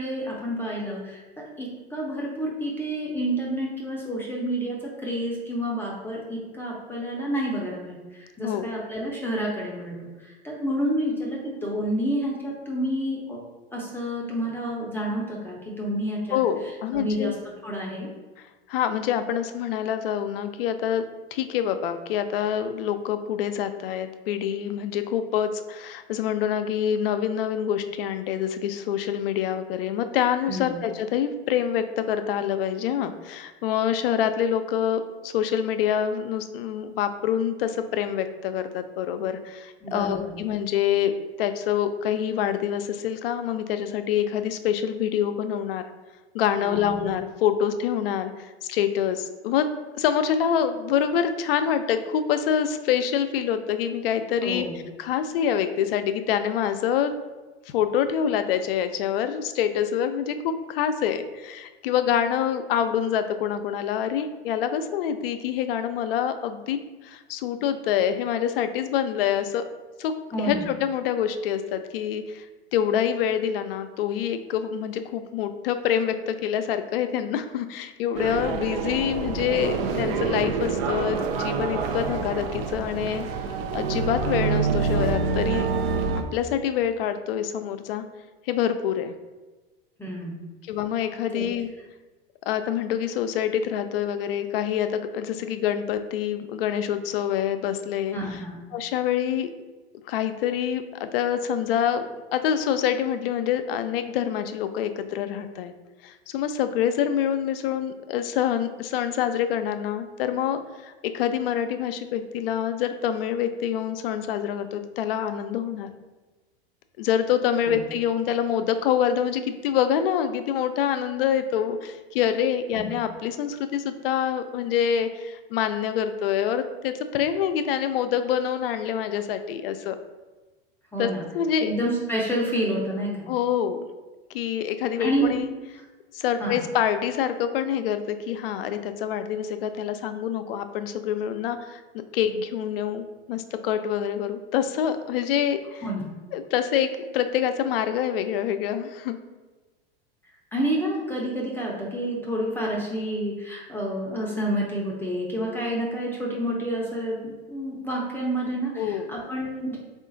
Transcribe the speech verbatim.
ते आपण पाहिलं तर इतकं भरपूर तिथे इंटरनेट किंवा सोशल मीडियाचा क्रेज किंवा वापर इतका आपल्याला नाही बघायला मिळत. जसं हो. काय आपल्याला शहराकडे मिळतो. तर म्हणून मी विचारलं की दोन्ही ह्याच्यात तुम्ही अ, असं तुम्हाला जाणवतं का, की दोन्ही ह्याच्यात हो, कमी म्हणजे जास्त थोडं आहे? हां, म्हणजे आपण असं म्हणायला जाऊ ना, की आता ठीक आहे बाबा, की आता लोकं पुढे जातायत. पिढी म्हणजे खूपच असं म्हणतो ना, की नवीन-नवीन गोष्टी आणते, जसं की सोशल मीडिया वगैरे. मग त्यानुसार हं. त्याच्यातही प्रेम व्यक्त करता आलं पाहिजे हां. मग शहरातले लोकं सोशल मीडिया नुस वापरून तसं प्रेम व्यक्त करतात, बरोबर. अ, की बरोबर. म्हणजे त्याचं काही वाढदिवस असेल का, मग मी त्याच्यासाठी एखादी स्पेशल व्हिडिओ बनवणार, गाणं हां. लावणार, फोटोज ठेवणार, स्टेटस. मग समोरच्याला बरोबर छान वाटतं. खूप असं स्पेशल फील होतं, की मी काहीतरी हो. खास आहे या व्यक्तीसाठी, की त्याने माझं फोटो ठेवला त्याच्या याच्यावर स्टेटसवर म्हणजे खूप खास आहे. किंवा गाणं आवडून जातं कोणाकोणाला. अरे, याला कसं माहिती, की हे गाणं मला अगदी सूट होतंय, हे माझ्यासाठीच बनलंय असं. सो हो ह्या ना. छोट्या-मोठ्या गोष्टी असतात, की तेवढाही वेळ दिला ना, तोही एक म्हणजे खूप मोठं प्रेम व्यक्त केल्यासारखं आहे त्यांना. एवढं बिझी म्हणजे त्यांचं लाईफ असतं, जीवन इतकं धकाधकीचं आणि अजिबात वेळ नसतो शहरात, तरी आपल्यासाठी वेळ काढतोय समोरचा, हे भरपूर आहे. हं. किंवा मग एखादी तेच. आता म्हणतो की सोसायटीत राहतोय वगैरे, काही आता ग जसं की गणपती, गणेशोत्सव आहे, बसले. हां, हां. अशा वेळी काहीतरी आता समजा आता सोसायटी म्हटली म्हणजे अनेक धर्माची लोकं एकत्र राहतायत. सो मग सगळे जर मिळून मिसळून अ, सण सण साजरे करणार ना, तर मग एखादी मराठी भाषिक व्यक्तीला जर तमिळ व्यक्ती येऊन सण साजरा करतोय, तर त्याला आनंद होणार. जर तो तमिळ व्यक्ती बरोबर. येऊन त्याला मोदक खाऊ घालतो म्हणजे किती बघा ना, किती मोठा आनंद येतो, की अरे, याने हं. आपली संस्कृती सुद्धा म्हणजे मान्य करतोय और त्याचं प्रेम आहे, की त्याने मोदक बनवून आणले माझ्यासाठी असं. हो ना. तसंच म्हणजे एकदम स्पेशल फील होतं नाही का? हो, की एखादी वेळी आणि कोणी सरप्राईज हां. पार्टीसारखं पण हे करतं, की हां, अरे त्याचा वाढदिवस आहे का त्याला सांगू नको. आपण सगळे मिळून ना केक घेऊन येऊ, मस्त कट वगैरे करू. तसं म्हणजे हो ना. तसं एक प्रत्येकाचा मार्ग आहे वेगळा-वेगळा. आणि ना कधी-कधी काय होतं, की थोडीफार अशी अ, असहमती होते किंवा काही ना काही छोटी-मोठी असं अ, वाक्यांमध्ये ना हो. आपण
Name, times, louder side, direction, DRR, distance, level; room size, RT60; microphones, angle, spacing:
voice 1, 0.0-9.9 10.2-13.4 13.7-16.4 16.9-17.3 17.6-18.1 30.5-30.8 39.8-40.3 46.6-47.1 54.4-54.8 70.3-70.7 90.0-90.4 91.3-91.5 98.1-98.7 117.7-117.8 122.7-123.0 130.9-131.2 131.6-133.3 135.0-135.4 136.4-136.6 145.8-146.1 150.5-159.8, right 1 dB, 5° left, -4 dB, 0.6 m, -29 dB
voice 2, 16.3-17.3 18.7-21.1 21.3-41.1 41.4-45.8 46.3-49.7 50.0-54.7 55.0-57.1 57.7-66.8 67.0-69.6 70.0-70.1 70.4-72.5 72.7-83.2 83.7-85.7 86.3-88.0 88.5-89.1 90.7-91.7 92.5-98.4 98.7-99.5 100.1-102.1 102.3-105.7 106.0-115.9 117.0-130.0 131.0-131.1 131.3-131.8 133.3-133.9 134.3-135.5 136.1-141.8 142.1-145.8 146.3-146.9 147.1-149.2 158.8-159.1, left 9 dB, 65° left, 9 dB, 0.5 m, -26 dB
sound 1, 78.1-86.2, right 5 dB, 70° right, 0.6 m, -27 dB
3.6 x 2.5 x 3.8 m, 1.2 s
hypercardioid pair, 105°, 31 cm